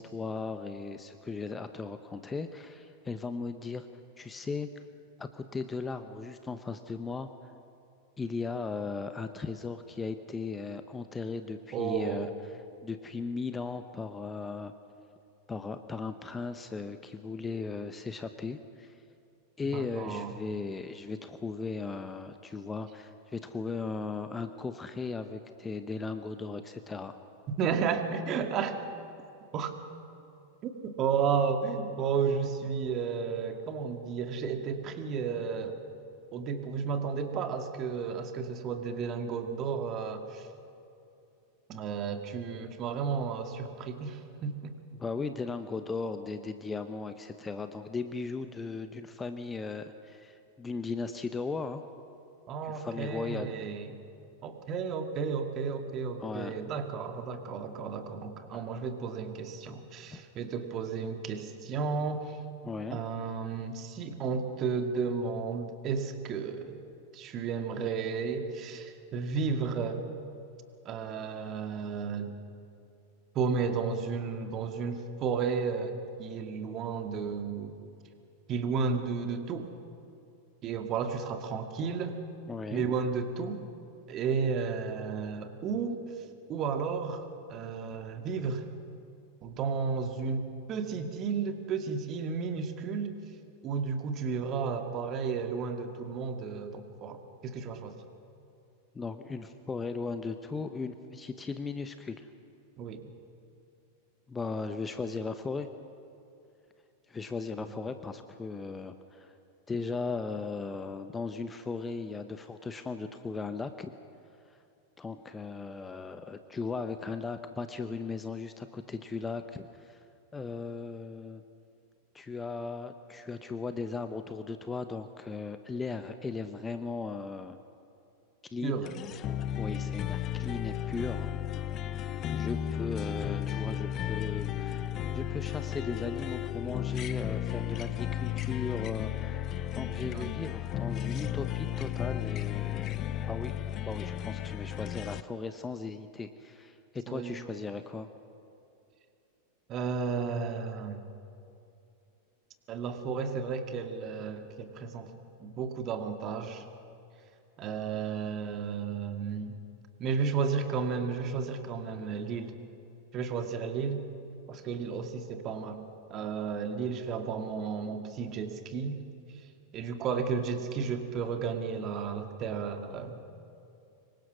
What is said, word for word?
histoire et ce que j'ai à te raconter, elle va me dire, tu sais, à côté de l'arbre, juste en face de moi, il y a euh, un trésor qui a été euh, enterré depuis, euh, Oh, depuis mille ans par, euh, par, par un prince euh, qui voulait euh, s'échapper. Et euh, je d'accord. vais, je vais trouver, un, tu vois, je vais trouver un, un coffret avec des, des lingots d'or, et cetera. Wow, wow, je suis, euh, comment dire, j'ai été pris euh, au dépourvu. Je m'attendais pas à ce que, à ce que ce soit des, des lingots d'or. euh, euh, tu, tu m'as vraiment euh, surpris. Bah oui, des lingots d'or, des, des diamants, et cetera. Donc des bijoux de, d'une famille, euh, d'une dynastie de rois, hein, d'une Ok, famille royale. ok, ok, ok, ok, ok. Ouais. D'accord, d'accord, d'accord, d'accord. Donc, ah, moi, je vais te poser une question. Je vais te poser une question. Ouais. Euh, si on te demande, est-ce que tu aimerais vivre euh, paumé dans une, dans une forêt euh, qui est loin de, qui est loin de, de tout? Et voilà, tu seras tranquille, mais Oui. loin de tout. Et, euh, ou, ou alors euh, vivre dans une petite île, petite île minuscule, où du coup tu vivras pareil, loin de tout le monde. euh, Donc voilà, qu'est-ce que tu vas choisir? Donc une forêt loin de tout, une petite île minuscule. Oui. Bah, je vais choisir la forêt. Je vais choisir la forêt parce que euh, déjà, euh, dans une forêt, il y a de fortes chances de trouver un lac. Donc, euh, tu vois, avec un lac, bâtir une maison juste à côté du lac, euh, tu as, tu as, tu vois des arbres autour de toi, donc euh, l'air, elle est vraiment euh, clean. Sûr. Oui, c'est un air clean et pur. Je peux, euh, tu vois, je peux, je peux chasser des animaux pour manger, euh, faire de l'agriculture. euh, donc, je vais vivre dans une utopie totale. Et ah oui, bah oui, je pense que je vais choisir la forêt sans hésiter. Et Sans toi, tu hésiter. choisirais quoi? Euh, la forêt, c'est vrai qu'elle euh, qu'elle présente beaucoup d'avantages. Euh, mais je vais choisir quand même, je vais choisir quand même l'île. Je vais choisir l'île parce que l'île aussi c'est pas mal. Euh, l'île, je vais avoir mon, mon petit jet ski et du coup avec le jet ski je peux regagner la, la terre euh,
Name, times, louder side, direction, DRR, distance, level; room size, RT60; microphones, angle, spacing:
voice 1, 0.0-3.9 4.2-4.7 5.2-7.3 8.2-12.3 12.8-14.7 15.5-19.0 19.6-27.2 45.0-51.8 52.6-53.5 56.2-56.5 58.5-58.6 60.1-60.2 62.6-63.0 82.5-82.8 98.9-102.3 104.3-105.7 107.1-109.3 109.7-113.9 114.5-114.6 115.0-120.0 120.3-121.4 122.1-127.6 128.5-128.9 129.6-131.3 132.3-134.9 135.1-143.6 143.9-148.1, left 4 dB, 15° left, 9 dB, 1.1 m, -37 dB
voice 2, 11.7-12.3 19.7-20.3 27.5-28.8 29.5-29.7 30.6-35.8 36.3-40.5 41.7-44.8 52.5-53.9 54.4-62.4 62.9-66.8 67.1-70.1 70.8-72.3 73.3-77.7 78.5-79.7 80.6-82.2 82.7-83.6 84.1-86.0 86.5-88.7 89.4-93.1 93.6-98.0 102.8-103.1 107.7-107.8 128.6-128.9 140.0-140.3 147.1-147.4 149.7-151.0 152.7-155.1 155.4-156.6 157.6-159.5 160.0-162.6 163.1-164.0 164.5-165.8 166.1-169.0 169.7-173.2, right 5 dB, 35° right, 6 dB, 2.3 m, -33 dB
sound 1, 128.8-145.2, left 11 dB, 35° left, 0.7 m, -34 dB
25.5 x 23.5 x 6.3 m, 2.6 s
figure-of-eight pair, 90°, 0 cm